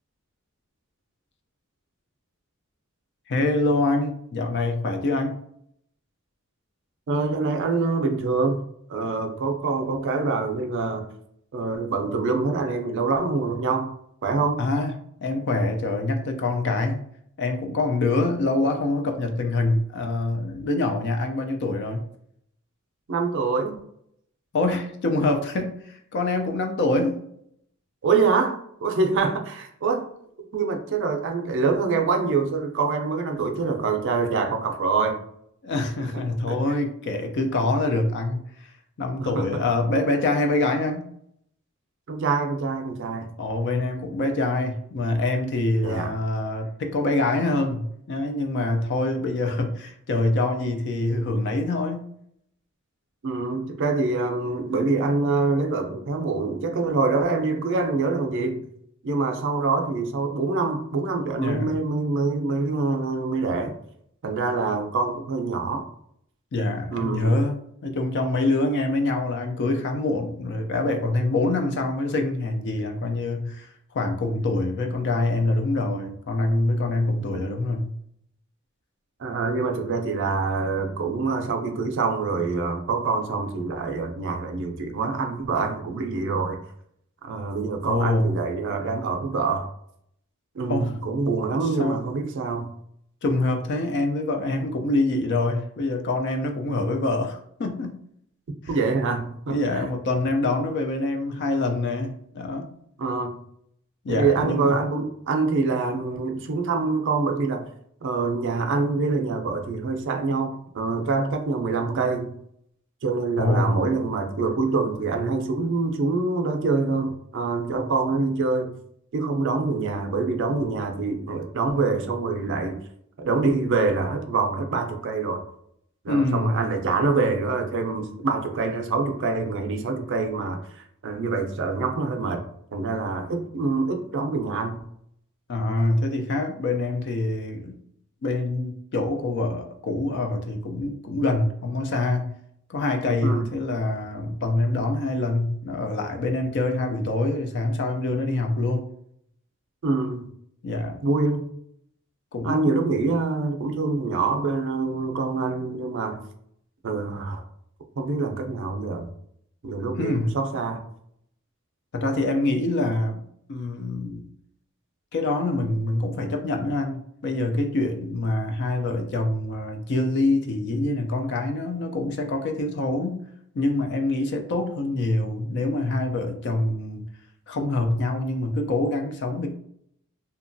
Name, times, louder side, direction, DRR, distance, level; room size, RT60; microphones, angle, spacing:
voice 1, 3.3-5.4 14.6-14.9 15.2-17.0 17.4-22.0 24.5-27.2 35.6-38.7 39.0-41.0 43.4-52.0 61.3-61.8 66.5-73.7 73.9-77.9 87.9-88.4 90.7-90.9 91.6-92.0 93.2-98.0 99.5-102.7 104.0-104.7 113.4-113.7 126.1-126.6 135.5-137.8 138.2-142.4 142.7-148.9 150.6-151.0 152.3-152.8 159.9-160.3 161.9-163.2 163.5-164.3 165.1-173.2 173.5-177.1 177.5-179.5, left 2 dB, 55° left, 4 dB, 0.4 m, -25 dB
voice 2, 7.1-8.6 8.9-11.1 11.5-13.9 14.2-14.6 23.1-23.8 28.0-30.1 30.5-35.2 36.5-36.6 39.2-39.5 42.1-43.3 45.8-46.1 53.2-58.7 59.0-63.8 64.2-65.9 66.9-67.4 77.3-77.4 79.2-86.6 87.2-89.7 90.5-92.7 98.7-99.6 103.0-103.3 104.1-107.7 108.0-112.3 113.0-118.7 119.1-122.8 123.2-125.4 126.0-132.4 132.7-134.8 143.2-143.4 149.8-150.3 151.0-151.5 152.4-156.2 156.8-157.4 158.0-159.1 159.6-160.8, right 4 dB, 60° right, 4 dB, 0.4 m, -25 dB
2.7 x 2.2 x 2.6 m, 0.69 s
head